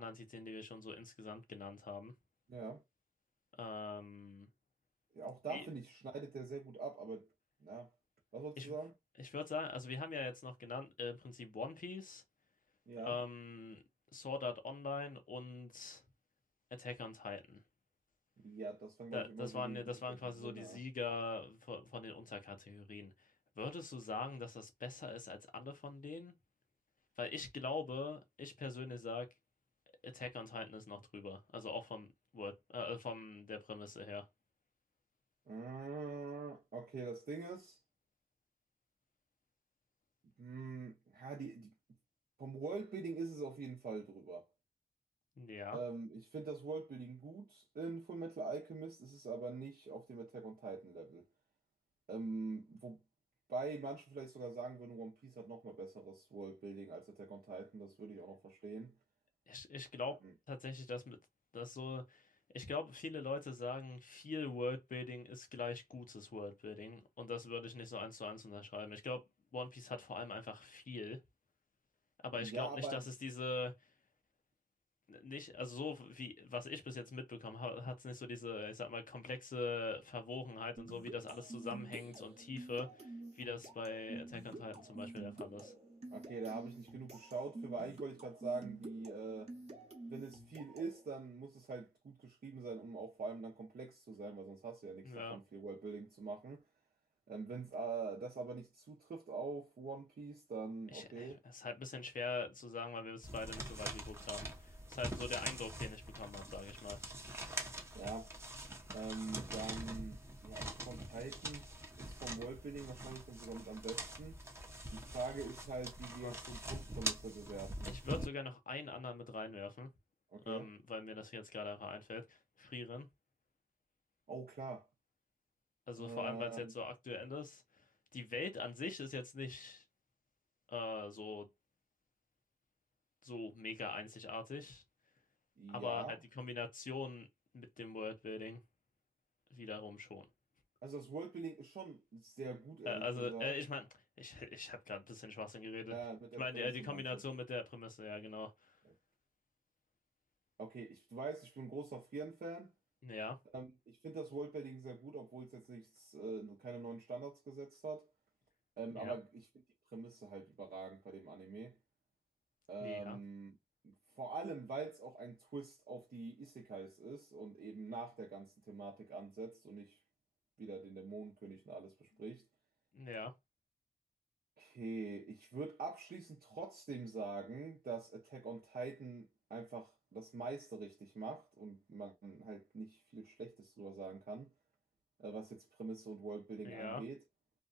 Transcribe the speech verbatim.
Antithemen, die wir schon so insgesamt genannt haben. Ja. Ähm, ja auch da, finde ich, schneidet der sehr gut ab, aber, na, was wolltest du sagen? Ich würde sagen, also wir haben ja jetzt noch genannt, äh, im Prinzip One Piece, ja. ähm, Sword Art Online und Attack on Titan. Ja, das, da, das, waren, das waren quasi so die Sieger von, von den Unterkategorien. Würdest du sagen, dass das besser ist als alle von denen? Weil ich glaube, ich persönlich sage, Attack on Titan ist noch drüber. Also auch vom Word, äh, von der Prämisse her. Okay, das Ding ist, mh, ja, die, die, vom Worldbuilding ist es auf jeden Fall drüber. Ja. Ähm, ich finde das Worldbuilding gut in Fullmetal Alchemist, es ist aber nicht auf dem Attack on Titan Level. Ähm, wobei manche vielleicht sogar sagen würden, One Piece hat nochmal besseres Worldbuilding als Attack on Titan, das würde ich auch noch verstehen. Ich, ich glaube hm. tatsächlich, dass mit das so, ich glaube, viele Leute sagen, viel Worldbuilding ist gleich gutes Worldbuilding und das würde ich nicht so eins zu eins unterschreiben. Ich glaube, One Piece hat vor allem einfach viel, aber ich glaube ja, nicht, dass es diese nicht, also so wie, was ich bis jetzt mitbekommen habe, hat es nicht so diese, ich sag mal, komplexe Verwogenheit und so, wie das alles zusammenhängt und Tiefe, wie das bei Attack on Titan zum Beispiel der Fall ist. Okay, da habe ich nicht genug geschaut für, weil eigentlich wollte ich gerade sagen, wie, äh, wenn es viel ist, dann muss es halt gut geschrieben sein, um auch vor allem dann komplex zu sein, weil sonst hast du ja nichts ja. davon, viel Worldbuilding zu machen. Ähm, wenn es äh, das aber nicht zutrifft auf One Piece, dann okay. Es ist halt ein bisschen schwer zu sagen, weil wir es beide nicht so weit geguckt haben. Das ist halt so der Eindruck, den ich bekommen habe, sage ich mal. Ja, ähm, dann, ja, von Titan ist vom Worldbuilding wahrscheinlich sogar mit am besten. Die Frage ist halt, wie wir die Grundprämisse bewerten. Ich würde sogar noch einen anderen mit reinwerfen, okay. ähm, weil mir das jetzt gerade einfach einfällt. Frieren. Oh, klar. Also vor allem, weil es jetzt so aktuell ist. Die Welt an sich ist jetzt nicht äh, so so mega einzigartig, ja. aber halt die Kombination mit dem Worldbuilding wiederum schon. Also das Worldbuilding ist schon sehr gut. Äh, also äh, ich meine, ich, ich habe gerade ein bisschen Schwachsinn geredet. Ja, ich meine, die, die Kombination mit der Prämisse, ja genau. Okay, ich, du weißt, ich bin ein großer Frieren-Fan. Ja. Ähm, ich finde das Worldbuilding sehr gut, obwohl es jetzt nichts, äh, keine neuen Standards gesetzt hat. Ähm, ja. Aber ich finde die Prämisse halt überragend bei dem Anime. Ähm, ja. Vor allem, weil es auch ein Twist auf die Isekais ist und eben nach der ganzen Thematik ansetzt und nicht wieder den Dämonenkönig und alles bespricht. Ja. Okay, ich würde abschließend trotzdem sagen, dass Attack on Titan einfach das meiste richtig macht und man halt nicht viel Schlechtes drüber sagen kann, was jetzt Prämisse und Worldbuilding ja. angeht.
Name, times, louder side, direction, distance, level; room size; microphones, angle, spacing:
voice 1, 0.0-2.1 3.6-4.5 5.5-5.7 8.6-8.7 9.2-12.2 13.0-13.8 14.1-16.0 16.7-17.6 19.1-23.1 23.6-26.3 27.2-29.3 30.0-34.3 45.4-45.8 59.5-60.1 60.5-61.2 61.5-62.3 62.5-69.2 69.5-71.2 72.2-73.7 75.1-85.7 95.0-95.4 100.9-107.0 111.1-111.2 116.2-116.3 117.9-119.9 120.5-123.1 125.9-127.6 128.1-129.8 130.7-131.5 133.2-134.8 135.7-137.3 137.5-138.6 139.5-140.3 142.9-143.8 144.2-146.0 146.4-148.8 153.0-153.4 159.0-159.1 162.8-163.2 172.9-173.3 186.6-187.0, left 3 dB, 55° left, 0.6 m, -44 dB
voice 2, 2.5-2.8 5.1-7.3 7.6-7.9 8.3-8.9 12.9-13.2 18.4-20.8 35.5-37.8 40.4-41.7 42.4-44.5 45.7-51.2 52.1-53.0 53.5-58.9 60.1-60.3 72.4-73.0 86.1-89.5 90.1-96.6 97.3-101.4 107.9-108.3 108.9-111.7 112.0-114.4 114.9-117.9 120.3-120.7 124.3-124.9 126.0-126.7 135.6-136.2 140.8-143.5 145.9-147.2 150.6-152.7 153.5-158.1 158.8-159.5 159.9-161.8 162.7-163.6 163.8-170.0 170.6-172.4 174.6-184.5 185.2-187.2, right 4 dB, 65° right, 0.6 m, -45 dB
sound 1, 80.8-91.0, right 2 dB, 40° right, 0.9 m, -50 dB
sound 2, 103.2-118.3, right 1 dB, 15° right, 0.7 m, -45 dB
2.6 x 2.2 x 2.5 m
wide cardioid pair, 70°, 16 cm